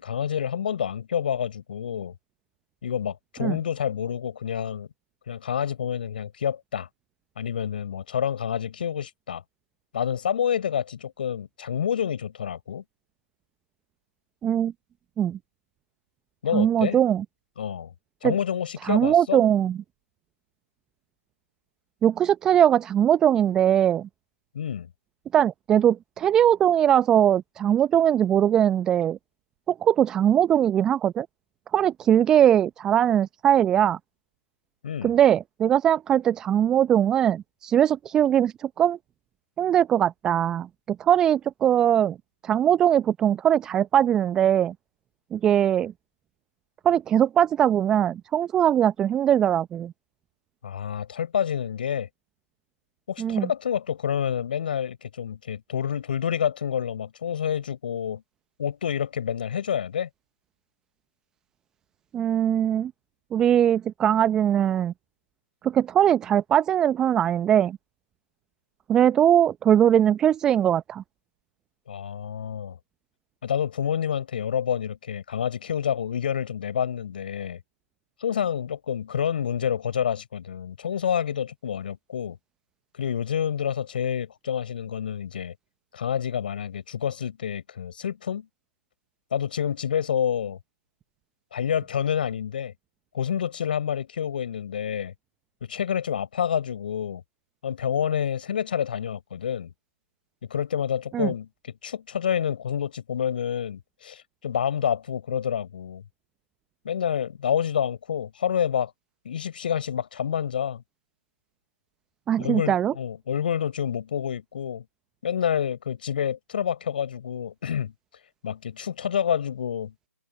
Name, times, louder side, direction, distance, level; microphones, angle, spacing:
voice 1, 0.0-2.1 2.8-4.9 5.3-6.9 7.4-9.4 9.9-12.8 16.4-17.0 17.6-17.9 18.2-19.4 24.5-24.9 34.8-35.1 50.6-52.1 53.1-58.2 58.6-60.1 71.9-72.8 73.4-77.6 78.2-82.4 82.9-85.5 85.9-88.5 89.3-90.6 91.5-92.7 93.1-95.1 95.6-97.2 97.6-99.7 100.4-106.0 106.8-108.9 109.2-110.8 112.4-114.8 115.2-117.9 118.4-119.9, left 8 dB, 35° left, 4.5 m, -28 dB
voice 2, 16.5-17.2 18.2-18.3 18.8-19.8 22.0-24.1 25.3-29.2 29.7-31.3 31.7-34.0 35.0-39.0 39.6-42.2 42.4-44.7 45.3-45.9 46.8-49.9 53.2-53.5 62.1-62.9 63.3-64.9 65.6-67.8 68.9-71.0 101.1-101.3 112.3-112.9, right 10 dB, 10° right, 0.8 m, -21 dB
figure-of-eight pair, 150°, 8 cm